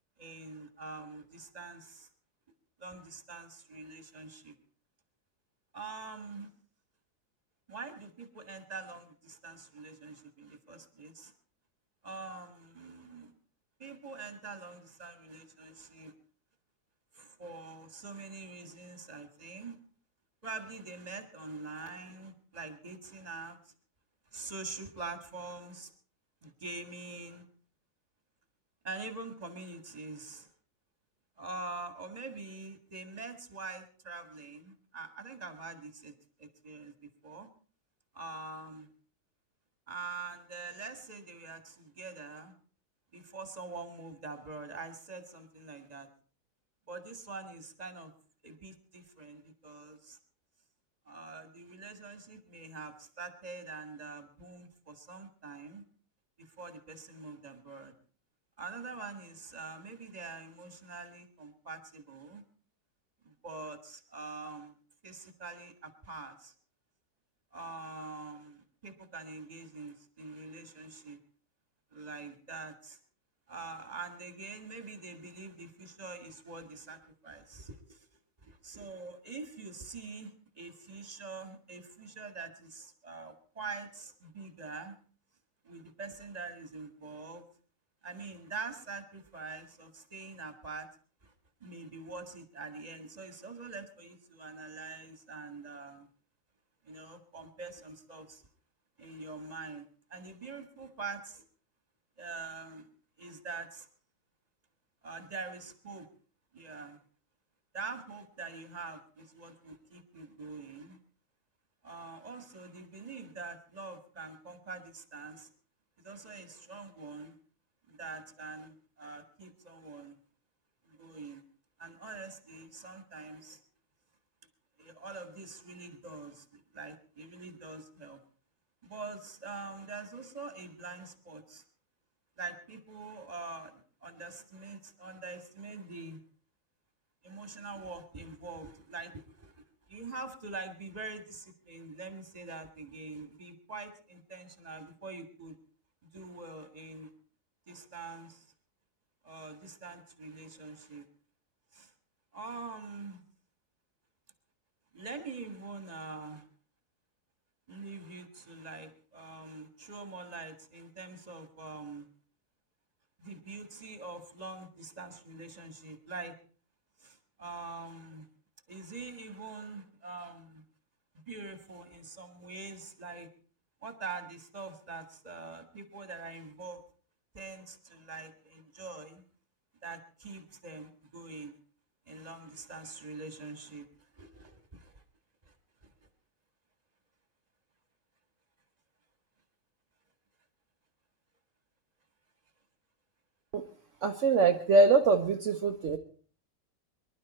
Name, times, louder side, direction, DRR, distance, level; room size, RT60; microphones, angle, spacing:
voice 1, 0.2-2.1 2.8-4.5 5.7-6.5 7.7-11.3 12.0-13.3 13.8-16.1 17.1-19.8 20.4-23.7 24.3-25.9 26.4-27.5 28.8-30.5 31.4-36.1 36.4-36.9 37.2-37.5 38.1-38.9 39.9-42.5 43.1-46.1 46.9-48.1 48.4-50.2 51.1-55.8 56.4-57.9 58.6-62.4 63.2-64.7 65.0-66.5 67.5-71.2 71.9-73.0 73.5-78.1 78.4-85.0 85.6-87.4 88.0-90.9 91.2-91.3 91.6-96.1 96.8-98.4 99.0-99.9 100.1-101.4 102.2-102.9 103.2-103.9 105.0-106.1 106.5-107.0 107.7-111.0 111.8-115.5 116.0-117.4 117.9-120.1 120.8-121.4 121.8-123.6 124.8-128.2 128.8-131.6 132.4-136.2 137.2-145.6 146.1-147.1 147.7-148.5 149.2-151.1 151.7-151.9 152.3-153.2 154.9-156.5 157.7-162.1 163.2-166.3 167.0-168.3 168.7-170.6 171.1-173.3 173.8-176.8 177.3-179.2 179.8-181.5 182.1-183.9 184.1-185.0 185.5-185.6 185.8-185.9, right 3 dB, 25° right, 8 dB, 1.8 m, -45 dB
voice 2, 194.0-196.0, right 3 dB, 50° right, 5 dB, 1.1 m, -24 dB
24.5 x 11.5 x 4.3 m, 0.42 s
omnidirectional pair, 1.8 m